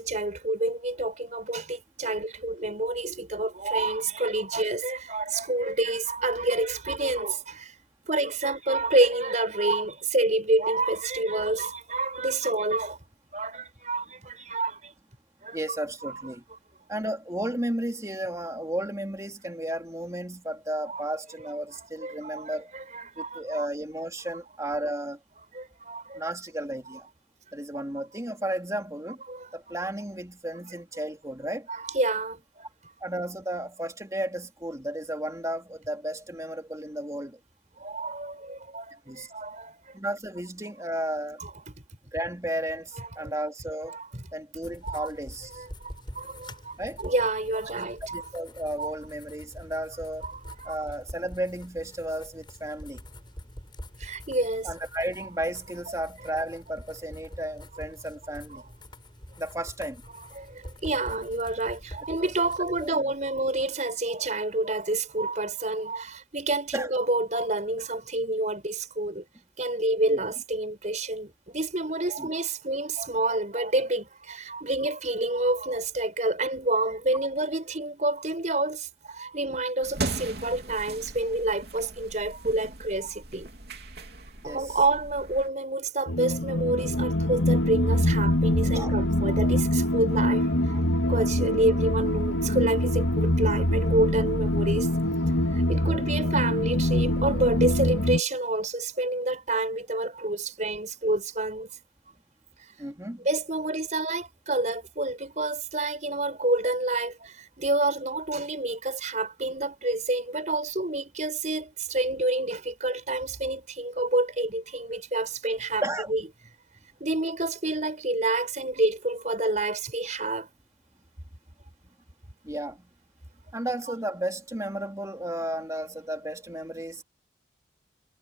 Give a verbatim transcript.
childhood. When we're talking about the childhood memories with our friends, colleges, school days, earlier experience, for example, playing in the rain, celebrating festivals, this all. Yes, absolutely. And uh, old memories, uh, old memories can be our moments for the past and our still remember with uh, emotion or uh, nostalgical idea. That is one more thing. For example, the planning with friends in childhood, right? Yeah, And also the first day at the school. That is a one of the best memorable in the world. Yes. And also visiting uh, grandparents and also then during holidays, right? yeah, you are right. These are uh, old memories and also uh, celebrating festivals with family Yes, and riding bicycles or traveling purpose anytime friends and family the first time. yeah, you are right. When we talk about the old memories as a childhood, as a school person, we can think about the learning something new at the school can leave a Yeah. lasting impression. These memories may seem small, but they big, bring a feeling of nostalgia and warmth. Whenever we think of them, they also remind us of the simple times when we life was enjoyable and curiosity. Among Yes. all my old memories, the best memories are those that bring us happiness and comfort. That is school life. Culturally, everyone knows school life is a good life and golden memories. It could be a family trip or birthday celebration, also spending the time with our close friends, close ones. Mm-hmm. Best memories are like colorful because, like in our golden life, they are not only make us happy in the present but also make us a strength during difficult times when you think about anything which we have spent happily. They make us feel like relaxed and grateful for the lives we have. Yeah. And also the best memorable uh, and also the best memories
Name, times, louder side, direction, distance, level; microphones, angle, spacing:
voice 1, 0.0-7.7 8.1-13.0 13.3-14.9 15.4-15.6 16.0-16.1 20.9-21.0 22.0-23.7 25.5-26.2 29.3-29.5 31.7-32.7 37.8-39.8 43.2-43.3 43.9-44.2 44.8-45.1 45.6-48.2 48.8-48.9 50.2-50.8 54.0-54.7 60.3-69.2 69.6-83.5 84.4-94.9 95.3-101.7 103.2-116.3 117.0-120.5, right 2 dB, 40° right, 6.1 m, -28 dB
voice 2, 15.5-16.4 16.9-22.7 23.2-25.2 26.1-27.1 27.5-29.2 29.5-31.7 33.0-37.4 39.1-39.3 39.9-41.4 42.1-44.0 44.3-45.6 46.8-47.0 47.8-50.3 50.6-53.0 54.6-58.7 59.4-60.0 62.2-62.3 62.8-63.2 66.7-66.9 70.1-70.2 72.2-72.3 84.4-84.8 88.7-88.9 91.3-91.7 95.7-96.1 102.8-103.3 115.8-116.2 122.4-122.9 123.5-127.0, right 1 dB, 15° right, 2.7 m, -33 dB
sound 1, 44.6-62.9, left 1 dB, 25° left, 7.7 m, -45 dB
sound 2, 79.8-85.5, right 2 dB, 55° right, 3.7 m, -38 dB
sound 3, 86.1-98.2, left 1 dB, 80° left, 2.6 m, -24 dB
head